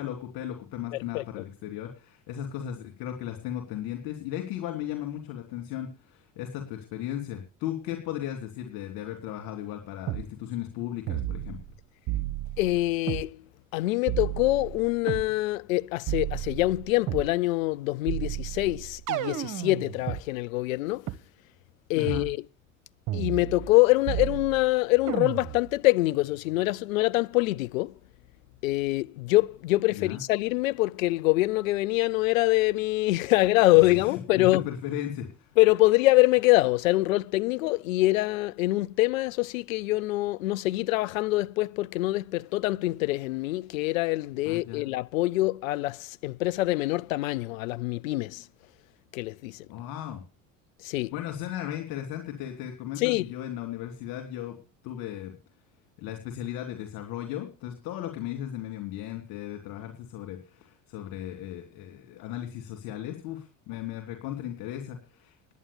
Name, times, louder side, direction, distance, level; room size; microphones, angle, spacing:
voice 1, 0.0-11.6 21.9-22.2 29.9-30.2 33.9-35.5 44.4-44.9 49.7-50.2 51.1-54.6 54.8-55.3 56.0-65.5, left 11 dB, 65° left, 3.1 m, -36 dB
voice 2, 0.9-1.4 12.6-13.4 13.7-21.1 21.9-22.4 23.1-27.9 28.6-34.7 35.6-48.4 49.1-49.7 50.8-51.1 53.0-53.2, left 20 dB, 80° left, 0.6 m, -25 dB
sound 1, 10.1-10.3 11.1-11.7 12.1-13.3 14.1-15.3 16.1-17.3 18.1-20.2 21.1-21.2 22.1-22.3 23.1-23.8 24.1-24.7 25.1-25.7, right 14 dB, 50° right, 1.3 m, -32 dB
11.0 x 9.3 x 7.1 m
hypercardioid pair, 70°, 39 cm